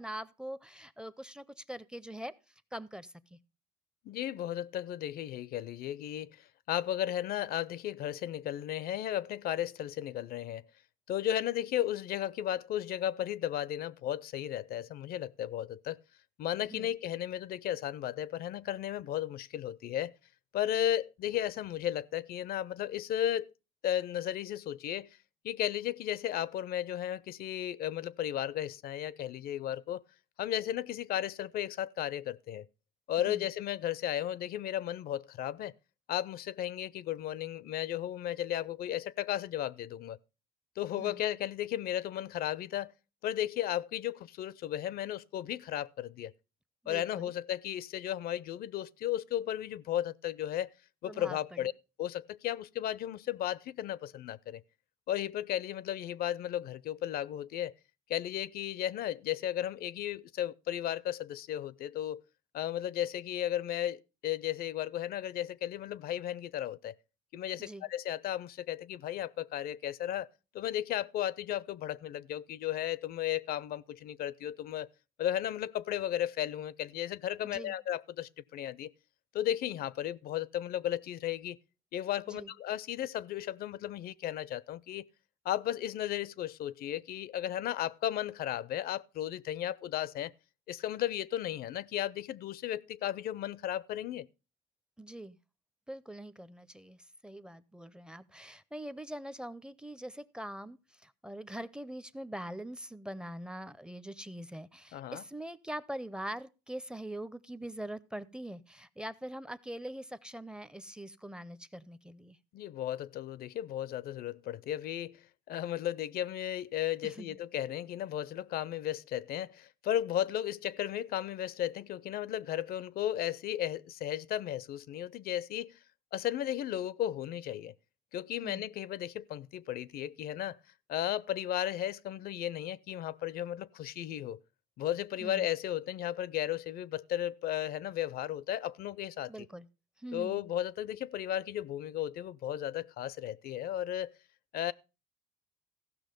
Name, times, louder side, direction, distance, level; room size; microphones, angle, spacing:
voice 1, 0.0-2.3 2.7-3.4 16.7-16.9 33.2-33.4 40.9-41.2 46.8-47.3 51.0-51.6 67.6-67.9 77.4-77.8 82.3-82.5 95.0-95.4 95.9-112.4 117.0-117.4 128.4-128.6 135.2-135.5 139.3-139.7 140.0-140.5, right 1 dB, 5° right, 0.5 m, -43 dB
voice 2, 4.1-6.4 6.7-10.6 11.1-16.0 16.4-20.1 20.5-23.5 23.8-25.1 25.4-30.0 30.4-32.7 33.1-35.7 36.1-40.2 40.8-42.9 43.2-46.3 46.9-50.7 51.0-51.7 52.0-54.6 55.1-57.7 58.1-62.2 62.5-66.9 67.3-70.3 70.5-74.9 75.2-78.9 79.3-81.6 81.9-85.1 85.4-90.3 90.7-94.3 104.9-105.2 112.5-115.2 115.5-125.8 126.1-127.7 128.1-130.6 130.9-134.4 134.8-139.3 140.1-144.1 144.5-144.7, left 12 dB, 65° left, 0.5 m, -34 dB
15.5 x 6.0 x 5.1 m
cardioid pair, 110°, 17 cm